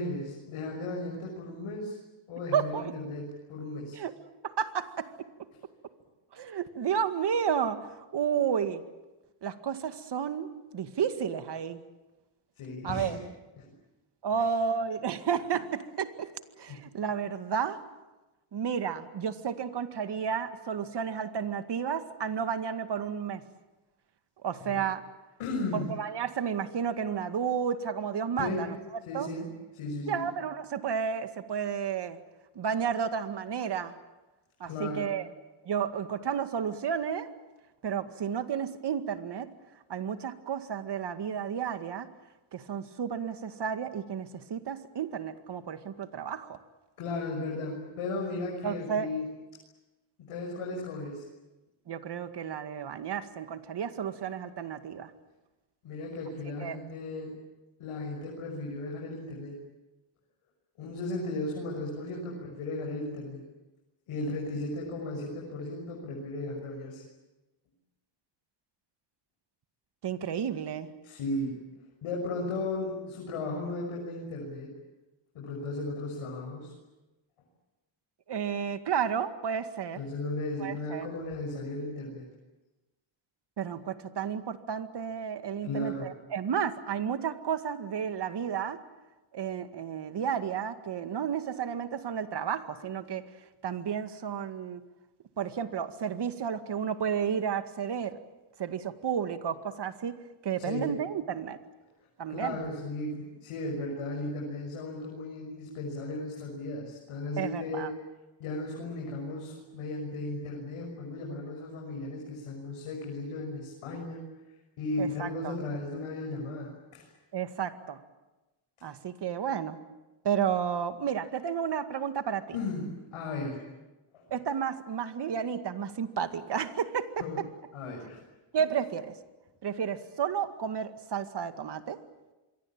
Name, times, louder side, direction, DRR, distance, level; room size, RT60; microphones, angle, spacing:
voice 1, 0.0-2.0 2.3-4.0 12.6-13.2 13.6-13.7 14.4-14.5 16.7-16.8 24.6-24.8 25.4-25.9 28.4-28.7 29.1-29.5 29.7-30.3 34.6-35.1 47.0-49.3 50.2-51.2 55.8-57.3 57.8-59.6 60.8-63.4 64.1-67.0 71.0-71.6 72.0-74.7 75.3-76.7 79.9-82.2 85.6-86.1 100.6-100.9 102.3-107.9 108.4-114.2 114.8-117.1 122.5-122.8 123.1-123.6 124.1-124.2 127.2-127.4 127.7-128.2, left 2 dB, 80° left, -1 dB, 6.4 m, -35 dB
voice 2, 2.5-2.9 3.9-4.1 4.4-5.3 6.3-8.8 9.4-11.8 12.8-13.2 14.2-16.3 16.6-17.8 18.5-23.4 24.4-25.0 25.7-28.8 29.1-29.3 30.1-32.2 32.6-33.9 34.6-35.3 35.7-37.3 37.8-39.5 39.9-42.1 42.5-46.6 48.6-49.1 51.9-55.1 56.6-56.8 70.0-70.9 78.3-80.0 80.6-81.1 83.6-88.8 89.3-93.2 93.6-94.8 95.4-98.2 98.6-100.2 100.4-101.6 102.2-102.6 107.4-107.9 115.0-115.5 117.3-118.0 118.8-119.8 120.2-122.4 124.3-127.2 128.5-129.1 129.6-132.0, right 7 dB, 55° right, 9 dB, 2.1 m, -32 dB
26.5 x 23.5 x 8.9 m, 1.1 s
cardioid pair, 105°, 50 cm